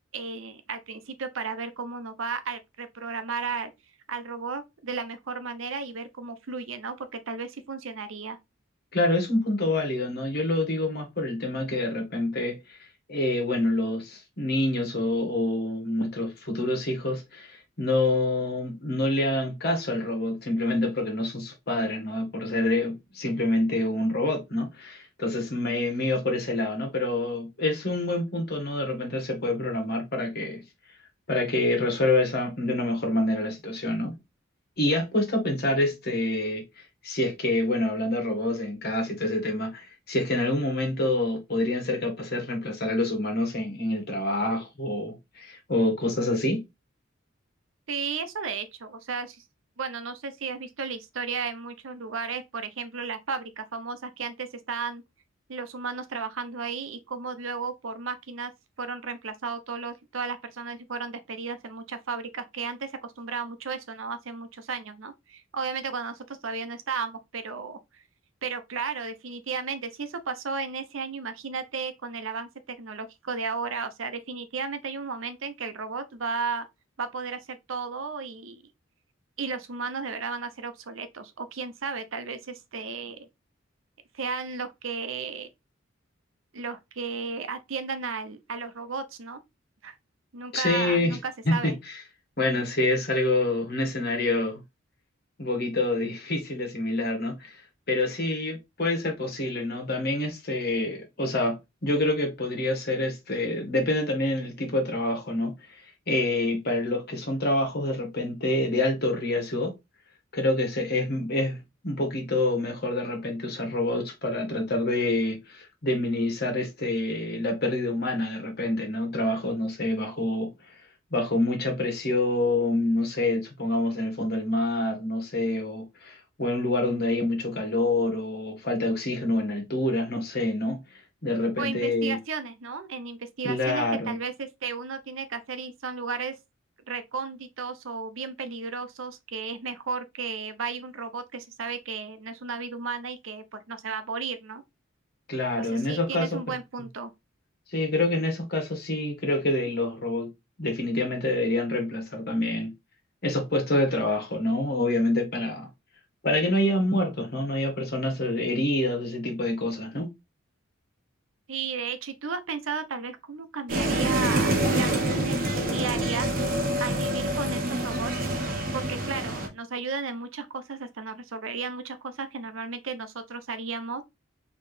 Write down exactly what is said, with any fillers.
eh, al principio para ver cómo nos va a reprogramar al, al robot de la mejor manera y ver cómo fluye, ¿no? Porque tal vez sí funcionaría. Claro, es un punto válido, ¿no? Yo lo digo más por el tema que de repente, eh, bueno, los niños o, o nuestros futuros hijos no, no le hagan caso al robot simplemente porque no son sus padres, ¿no? Por ser eh, simplemente un robot, ¿no? Entonces me, me iba por ese lado, ¿no? Pero es un buen punto, ¿no? De repente se puede programar para que, para que resuelva esa, de una mejor manera la situación, ¿no? ¿Y has puesto a pensar este, si es que, bueno, hablando de robots en casa y todo ese tema, si es que en algún momento podrían ser capaces de reemplazar a los humanos en, en el trabajo o cosas así? Sí, eso de hecho, o sea, si- bueno, no sé si has visto la historia en muchos lugares, por ejemplo, las fábricas famosas que antes estaban los humanos trabajando ahí y cómo luego por máquinas fueron reemplazados todos los, todas las personas y fueron despedidas en muchas fábricas que antes se acostumbraba mucho a eso, ¿no? Hace muchos años, ¿no? Obviamente cuando nosotros todavía no estábamos, pero, pero claro, definitivamente, si eso pasó en ese año, imagínate con el avance tecnológico de ahora, o sea, definitivamente hay un momento en que el robot va va a poder hacer todo y, y los humanos de verdad van a ser obsoletos. O quién sabe, tal vez este, sean los que, los que atiendan al- a los robots, ¿no? Nunca, Sí, nunca se sabe. bueno, sí, es algo, un escenario un poquito difícil de asimilar, ¿no? Pero sí, puede ser posible, ¿no? También este, o sea, yo creo que podría ser este, depende también del tipo de trabajo, ¿no? Eh, para los que son trabajos de repente de alto riesgo, creo que se- es, es un poquito mejor de repente usar robots para tratar de, de minimizar este, la pérdida humana de repente, ¿no? Trabajos, no sé, bajo bajo mucha presión, no sé, supongamos en el fondo del mar, no sé, o, o en un lugar donde haya mucho calor o falta de oxígeno en alturas, no sé, ¿no? De O repente, investigaciones, ¿no? En investigaciones que tal claro, vez este, uno tiene que hacer y son lugares recónditos o bien peligrosos, que es mejor que vaya un robot que se sabe que no es una vida humana y que pues no se va a morir, ¿no? claro, Entonces en sí, esos tienes casos, un buen punto. sí, creo que en esos casos sí, creo que de los robots definitivamente deberían reemplazar también esos puestos de trabajo, ¿no? Obviamente para, para que no haya muertos, ¿no? No haya personas heridas, ese tipo de cosas, ¿no? Sí, de hecho, ¿y tú has pensado tal vez cómo cambiaría la rutina diaria al vivir con estos robots? Porque claro, nos ayudan en muchas cosas, hasta nos resolverían muchas cosas que normalmente nosotros haríamos,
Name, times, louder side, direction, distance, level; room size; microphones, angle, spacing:
voice 1, 0.1-3.7 4.1-8.4 47.9-49.4 49.8-55.0 55.5-58.5 58.8-68.0 68.4-76.6 77.0-78.6 79.4-83.3 84.1-85.5 86.5-89.4 89.8-90.0 90.3-91.8 131.6-136.3 136.9-144.6 145.6-147.1 161.5-166.3 166.8-168.1 168.7-174.0, right 5 dB, 85° right, 0.7 m, -34 dB
voice 2, 8.9-12.8 13.1-30.6 31.3-34.1 34.8-46.6 90.5-91.2 91.5-92.0 92.4-94.6 95.4-97.6 97.9-109.7 110.3-120.5 121.1-132.2 133.4-134.1 145.3-146.3 147.7-150.3 150.6-152.7 153.2-155.7 156.2-160.1, left 2 dB, 55° left, 1.5 m, -27 dB
sound 1, 163.7-169.5, right 1 dB, 45° right, 1.1 m, -26 dB
4.3 x 3.1 x 3.2 m
head